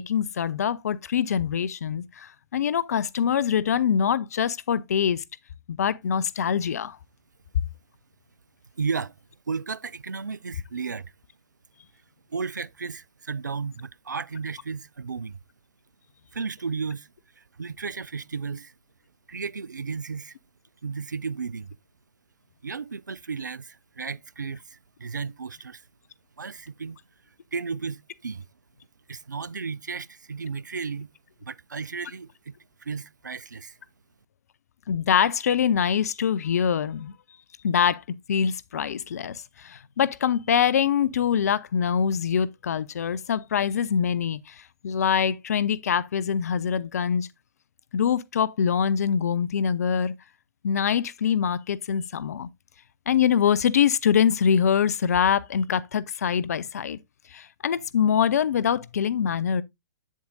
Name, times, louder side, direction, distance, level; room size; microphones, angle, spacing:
voice 1, 0.0-5.2 5.7-7.0 34.9-37.1 37.6-47.3 47.9-50.1 50.6-52.5 53.1-57.0 57.3-59.6, left 8 dB, 60° left, 0.5 m, -24 dB
voice 2, 8.8-9.2 9.5-11.1 12.3-15.4 16.3-17.1 17.4-18.7 19.3-20.4 20.8-21.8 22.6-25.8 26.4-27.0 27.5-28.5 29.1-31.1 31.4-33.8, right 5 dB, 80° right, 0.4 m, -34 dB
8.5 x 7.3 x 2.6 m
figure-of-eight pair, 115°, 10 cm